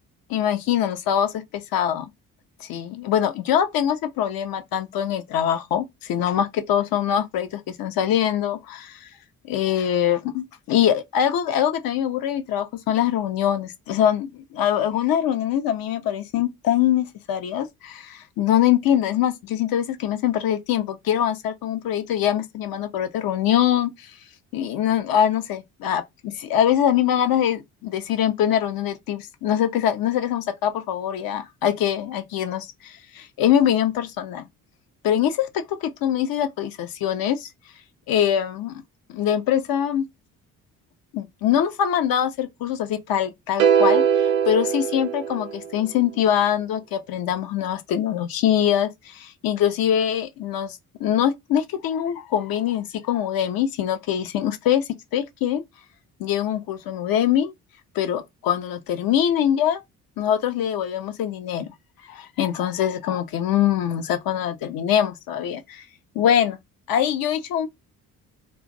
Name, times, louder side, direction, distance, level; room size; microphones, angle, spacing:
voice 1, 0.3-2.1 2.6-9.1 9.4-24.1 24.5-34.4 35.0-37.5 38.1-38.8 39.1-40.1 41.1-55.6 56.2-57.5 57.9-59.8 60.2-61.7 62.1-65.8 66.1-66.6 66.9-67.7, left 10 dB, 55° left, 0.7 m, -23 dB
sound 1, 43.6-45.9, right 8 dB, 60° right, 0.7 m, -21 dB
2.5 x 2.3 x 3.8 m
figure-of-eight pair, 45°, 43 cm